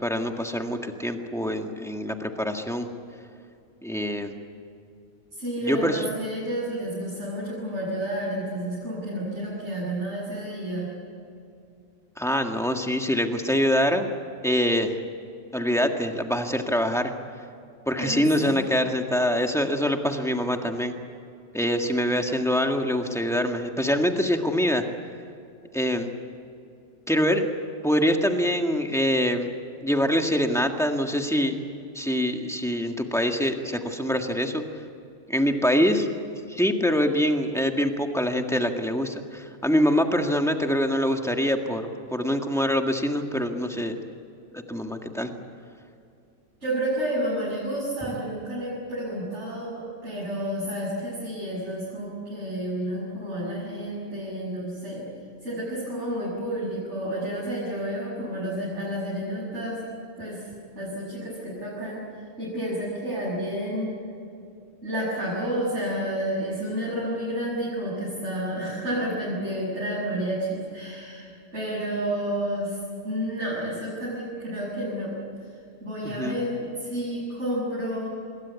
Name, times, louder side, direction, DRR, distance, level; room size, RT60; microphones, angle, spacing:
voice 1, 0.0-2.9 3.8-4.3 5.6-6.0 12.2-14.1 14.4-15.0 15.5-17.1 17.9-20.9 21.5-24.9 25.7-26.1 27.1-27.5 27.8-29.5 29.8-31.6 31.9-34.6 35.3-36.1 36.5-44.0 44.7-45.3 48.0-48.1 76.1-76.4, equal, ahead, 4 dB, 1.7 m, -24 dB
voice 2, 5.4-10.9 18.0-18.6 46.6-55.1 55.4-59.8 60.2-60.4 60.8-62.0 62.4-63.9 64.8-72.8 73.0-75.2 75.8-78.1, right 1 dB, 55° right, -7 dB, 7.1 m, -30 dB
26.0 x 22.5 x 8.3 m, 2.5 s
omnidirectional pair, 1.5 m